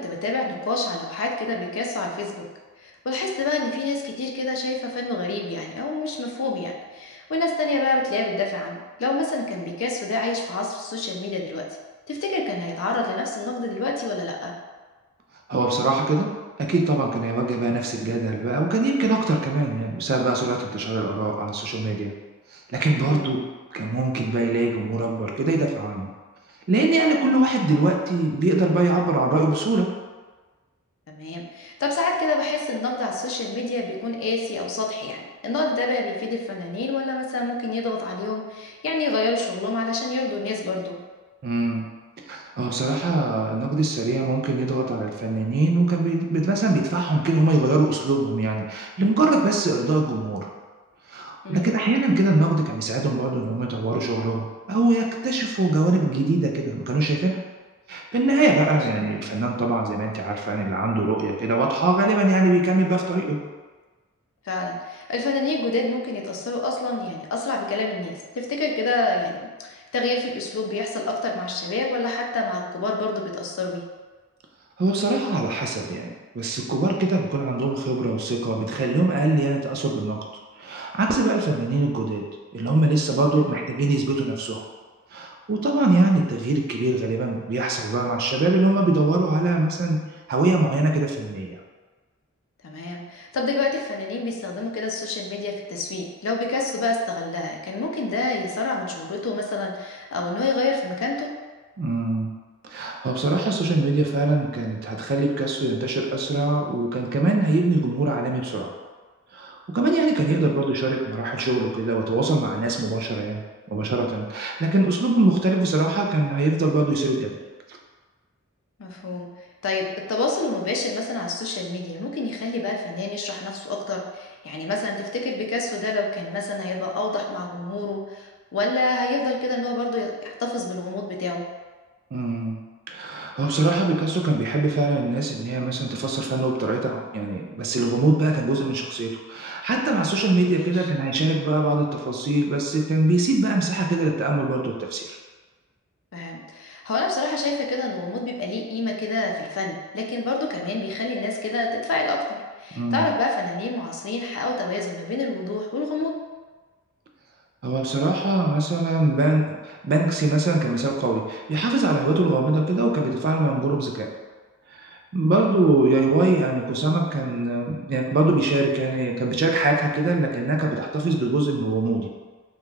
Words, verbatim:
كنت بتابع نقاش عن لوحات كده بيكاسو على الفيسبوك، ولاحظت بقى إن في ناس كتير كده شايفة فنه غريب يعني أو مش مفهوم يعني، وناس تانية بقى بتلاقيها بتدافع عنه. لو مثلا كان بيكاسو ده عايش في عصر السوشيال ميديا دلوقتي، تفتكر كان هيتعرض لنفس النقد دلوقتي ولا لأ؟ هو بصراحة كده أكيد طبعًا كان هيواجه بقى نفس الجدل بقى، وكان يمكن أكتر كمان يعني بسبب بقى سرعة انتشار الآراء على السوشيال ميديا، لكن برضه كان ممكن بقى يلاقي جمهور أكبر كده يدافع عنه، لإن يعني كل واحد دلوقتي بيقدر بقى يعبّر عن رأيه بسهولة. تمام. طب ساعات كده بحس النقد على السوشيال ميديا بيكون قاسي أو سطحي، يعني النقد ده بقى بيفيد الفنانين ولا مثلا ممكن يضغط عليهم يعني يغيروا شغلهم علشان يرضوا الناس برضه؟ إمم. هو بصراحة النقد السريع ممكن يضغط على الفنانين، وكان بي بت مثلًا بيدفعهم كده إن هم يغيّروا أسلوبهم يعني لمجرد بس إرضاء الجمهور، لكن مهم. أحيانًا كده النقد كان بيساعدهم برضه إن هم يطوّروا شغلهم أو يكتشفوا جوانب جديدة كده ما كانوش شايفينها. في النهاية بقى يعني الفنان طبعًا زي ما أنتِ عارفة يعني اللي عنده رؤية كده واضحة غالبًا يعني بيكمّل بقى في طريقه. فعلا الفنانين الجداد ممكن يتأثروا أصلا يعني أسرع بكلام الناس، تفتكر كده يعني تغيير في الأسلوب بيحصل أكتر مع الشباب ولا حتى مع الكبار برضه بيتأثروا بيه؟ هو بصراحة على حسب يعني، بس الكبار كده بيكون عندهم خبرة وثقة بتخلّيهم أقل يعني تأثُّر بالنقد، عكس بقى الفنانين الجداد اللي هم لسه برضه محتاجين يثبتوا نَفْسهم. وطبعًا يعني التغيير الكبير غالبًا بيحصل بقى مع الشباب اللي هم بيدوّروا على مثلًا هوية معيّنة كده فنية. تمام. طب دلوقتي الفنانين بيستخدموا كده السوشيال ميديا في التسويق، لو بيكاسو بقى استغلها كان ممكن ده يسرع من شهرته مثلا أو إن هو يغير في مكانته؟ إمم. هو بصراحة السوشيال ميديا فعلًا كانت هتخلّي بيكاسو ينتشر أسرع، وكان كمان هيبني جمهور عالمي بسرعة، وكمان يعني كان يقدر برضه يشارك مراحل شغله كده ويتواصل مع الناس مباشرة يعني مباشرةً، لكن أسلوبه المختلف بصراحة كان هيفضل برضه يثير الجدل. مفهوم. طيب التواصل المباشر مثلا على السوشيال ميديا ممكن يخلي بقى الفنان يشرح نفسه أكتر، يعني مثلا تفتكر بيكاسو ده لو كان مثلا هيبقى أوضح مع جمهوره ولا هيفضل كده إن هو برضه يحتفظ بالغموض بتاعه؟ إمم. هو بصراحة بيكاسو كان بيحب فعلًا الناس إن هي مثلًا تفسّر فنّه بطريقتها يعني، بس الغموض بقى كان جزء من شخصيته، حتى مع السوشيال ميديا كده كان هيشارك بقى بعض التفاصيل، بس كان بيسيب بقى مساحة كده للتأمُّل برضه والتفسير. فهمت. هو أنا بصراحة شايفة كده إن الغموض بيبقى ليه قيمة كده في الفن، لكن برضه كمان بيخلّي الناس كده تتفاعل أكتر. تعرف إمم. بقى فنانين معاصرين حققوا توازن ما بين الوضوح والغموض؟ هو بصراحة مثلًا بان بانكسي مثلًا كان مثال قوي، بيحافظ على هويته الغامضة كده وكان بيتفاعل مع جمهوره بذكاء. برضه يايوي يعني كوساما كان يعني برضه بيشارك يعني كانت بتشارك حياتها كده لكنها كانت بتحتفظ بجزء من غموضه.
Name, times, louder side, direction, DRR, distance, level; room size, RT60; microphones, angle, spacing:
voice 1, 0.0-2.4 2.8-11.6 12.1-14.5 23.0-23.3 31.1-41.0 51.4-51.7 58.6-58.8 64.5-73.8 83.4-83.6 92.6-101.3 110.3-110.6 118.8-119.3 119.6-131.4 140.5-140.9 146.1-156.1 165.3-165.6, left 3 dB, 80° left, 1 dB, 0.4 m, -27 dB
voice 2, 15.5-16.3 16.6-22.1 22.5-23.4 23.7-26.1 26.7-29.9 41.4-41.9 42.3-50.5 51.1-57.4 57.9-63.4 74.8-80.3 80.6-82.2 82.5-84.6 85.1-90.0 90.3-91.6 101.8-102.3 102.7-108.7 109.3-117.4 132.1-132.6 132.9-145.0 152.8-153.0 157.6-164.1 164.7-172.1, right 2 dB, 50° right, 2 dB, 0.3 m, -22 dB
2.3 x 2.2 x 3.1 m, 1.3 s
head